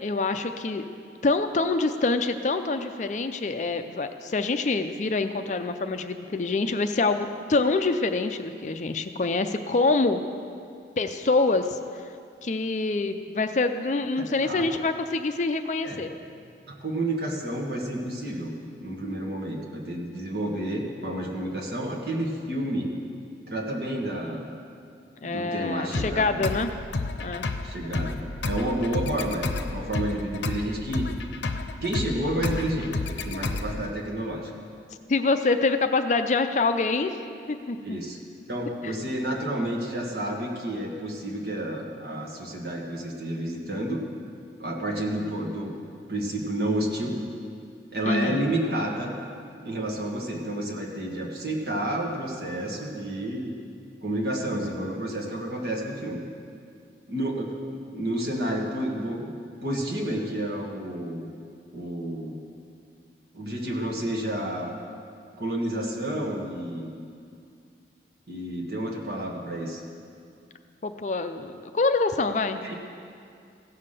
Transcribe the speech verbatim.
Eu acho que tão, tão distante, tão, tão diferente, é, vai, se a gente vir a encontrar uma forma de vida inteligente, vai ser algo tão diferente do que a gente conhece como pessoas, que vai ser, não, não sei nem se a gente vai conseguir se reconhecer. A comunicação vai ser impossível num primeiro momento, vai ter que desenvolver formas de comunicação. Aquele filme trata bem da é, chegada, né? É. Chegada. É uma boa forma, né? Uma forma de vida inteligente que quem chegou é mais inteligente, tem mais capacidade tecnológica. Se você teve capacidade de achar alguém... Isso. Então, você naturalmente já sabe que é possível que a, a sociedade que você esteja visitando, a partir do, do princípio não hostil, ela é limitada em relação a você. Então, você vai ter de aceitar o processo de comunicação, desenvolver o processo que é o que acontece no filme. No, no cenário positivo, em que é o, o objetivo não seja colonização e, e tem outra palavra para isso. Popula... Colonização, vai.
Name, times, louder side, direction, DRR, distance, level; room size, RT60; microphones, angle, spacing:
voice 1, 0.0-0.8 1.2-10.2 11.0-11.8 12.4-16.1 25.2-26.7 27.2-27.5 35.1-37.2 37.5-38.0 38.8-38.9 48.1-48.4 70.8-72.7, left 3 dB, 40° left, 8 dB, 0.4 m, -25 dB
voice 2, 14.2-14.6 15.8-16.0 16.7-18.5 18.8-22.9 23.5-24.5 25.2-26.5 27.6-31.1 31.8-34.5 37.8-38.2 38.5-44.0 44.6-45.7 46.1-47.2 47.9-49.1 49.6-53.5 54.0-56.2 57.1-59.3 59.6-61.3 61.7-62.4 63.3-64.7 65.4-67.0 68.3-69.8 72.6-72.7, right 1 dB, 60° right, -1 dB, 1.6 m, -30 dB
sound 1, 25.9-33.9, left 3 dB, 85° left, 0.6 m, -31 dB
16.0 x 5.7 x 6.7 m, 2.4 s
head